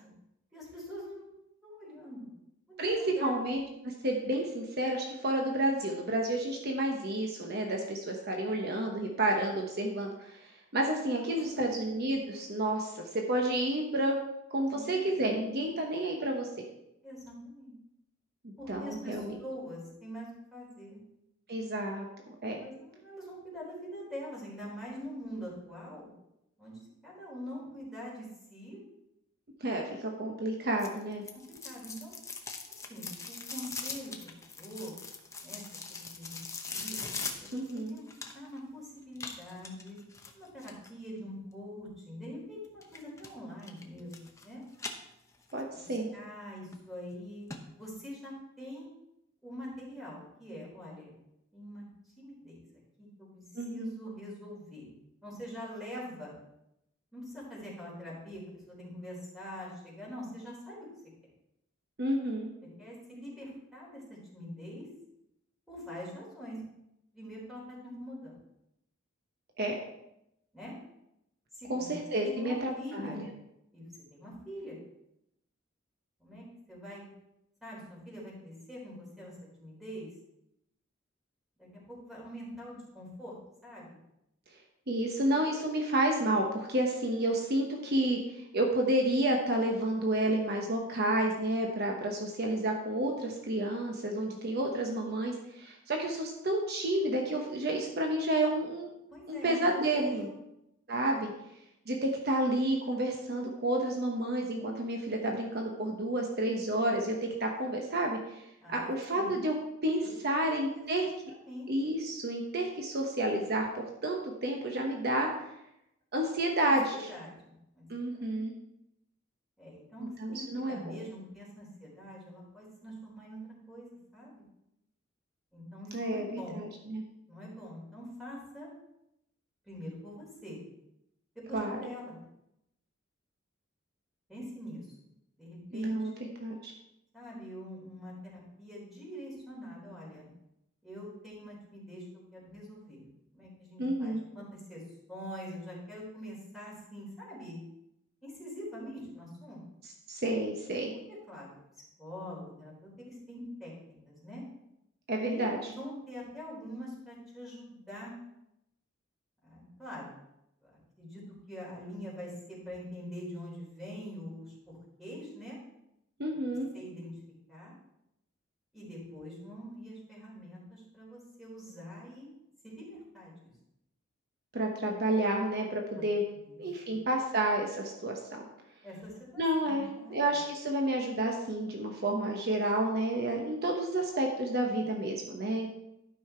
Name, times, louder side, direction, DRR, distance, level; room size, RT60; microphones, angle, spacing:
voice 1, 0.5-1.3 1.6-2.3 2.7-3.3 11.2-11.7 14.7-15.2 17.0-17.7 18.6-21.0 22.5-26.1 26.6-28.8 31.3-32.1 32.9-34.1 34.4-35.0 35.4-36.4 36.6-37.0 37.4-37.6 37.9-38.1 38.3-40.0 40.3-44.6 45.7-47.5 47.8-48.3 48.6-48.9 49.4-51.1 51.5-51.9 52.2-52.6 53.0-53.4 53.7-54.9 55.2-56.3 57.1-60.9 62.8-64.0 64.3-64.9 65.7-66.6 67.1-68.3 70.5-70.7 71.5-71.9 72.2-73.2 73.7-74.8 76.2-77.1 77.6-80.1 81.6-83.3 83.6-84.0 99.1-100.3 108.6-108.9 109.1-109.4 110.0-111.7 116.7-118.3 119.6-123.9 124.1-124.4 125.5-126.6 127.3-128.7 129.7-130.6 131.5-132.2 134.3-134.9 135.4-136.2 137.1-140.3 140.8-142.0 142.3-144.8 145.1-147.6 148.2-149.6 151.1-151.6 152.0-154.4 155.2-158.1 159.4-160.1 160.6-165.6 166.3-166.4 166.7-167.1 167.5-167.7 168.7-172.3 172.6-173.5 175.9-176.0 176.3-176.6 176.9-177.0 178.8-180.2, equal, ahead, -6 dB, 4.0 m, -44 dB
voice 2, 2.8-14.2 14.5-16.5 18.4-19.4 21.5-22.1 22.4-22.6 29.6-31.2 37.5-38.0 45.5-46.1 53.6-53.9 62.0-62.5 69.6-69.8 71.7-73.3 84.9-98.9 99.3-100.3 100.9-101.3 101.9-108.4 108.7-109.5 109.8-111.1 111.7-115.3 116.1-116.9 117.9-118.5 120.2-121.0 125.9-127.0 131.5-131.8 135.7-136.1 136.4-136.7 143.8-144.2 150.1-150.9 155.1-155.6 166.2-166.7 174.5-176.2 176.6-178.4 179.4-185.7, right 1 dB, 55° right, 1 dB, 1.1 m, -30 dB
sound 1, 30.8-38.6 39.2-40.9 42.8-43.3 43.6-44.5 44.7-45.6 46.0-46.1 46.7-46.8 47.1-47.2 47.5-47.6 48.0-48.1, left 4 dB, 15° left, 0.9 m, -41 dB
12.0 x 5.6 x 4.4 m, 0.84 s
head